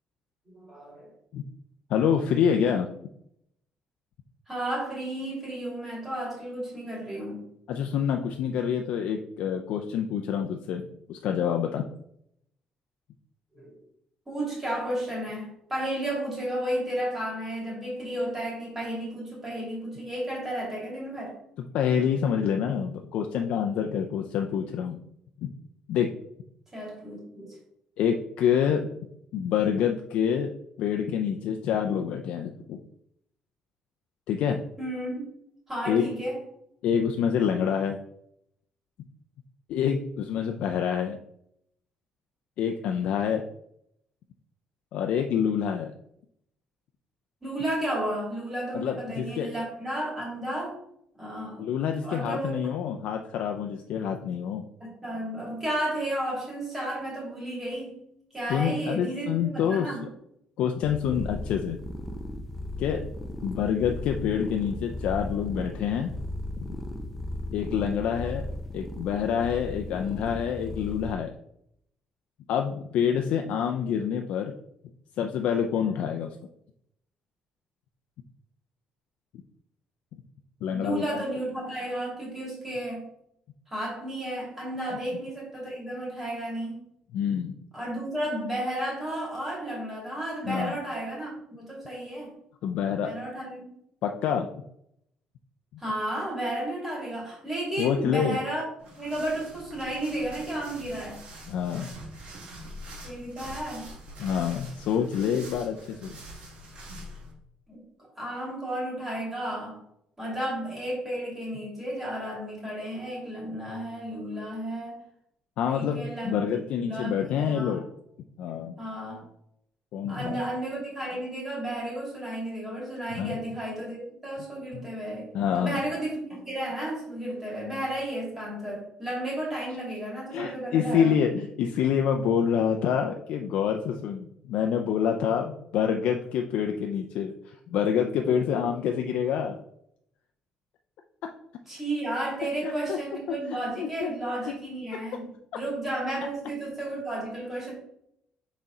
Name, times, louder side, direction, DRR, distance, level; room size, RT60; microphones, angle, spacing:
voice 1, 0.5-1.1 4.5-7.4 13.5-13.8 14.3-21.3 26.7-27.6 34.8-35.2 35.7-36.4 47.4-50.8 51.2-51.7 52.0-52.6 54.8-58.0 58.3-60.1 80.7-83.1 83.7-86.8 87.7-92.3 93.0-93.7 95.8-98.6 99.0-101.2 103.0-104.0 107.7-109.8 110.2-115.0 115.7-117.8 118.8-119.2 120.1-131.3 141.7-147.7, right 1 dB, 10° right, -5 dB, 2.5 m, -33 dB
voice 2, 1.9-2.9 7.7-10.8 11.1-11.8 21.7-25.0 25.4-25.5 25.9-26.1 28.0-28.8 29.3-30.5 30.8-32.8 34.3-34.6 35.9-36.1 36.8-38.0 39.7-41.2 42.6-43.4 44.9-45.9 48.7-49.5 51.6-54.6 58.5-60.1 60.6-61.8 62.8-63.0 63.4-66.1 66.6-66.7 67.5-68.5 68.7-71.3 72.5-74.5 75.2-76.4 80.6-81.2 84.9-85.0 87.1-87.5 90.5-90.8 92.6-93.1 94.0-94.6 97.8-98.4 101.5-101.9 104.2-106.1 115.6-117.8 118.4-118.8 119.9-120.4 123.1-123.4 125.3-125.8 130.3-139.6 142.6-143.0 143.3-143.4 143.8-144.1 144.4-144.5, left 8 dB, 75° left, 4 dB, 0.5 m, -27 dB
sound 1, 60.8-71.1, left 1 dB, 10° left, 0.5 m, -36 dB
sound 2, 98.8-107.3, equal, 60° right, 2.2 m, -44 dB
6.1 x 4.2 x 3.8 m, 0.74 s
cardioid pair, 170°, 2 cm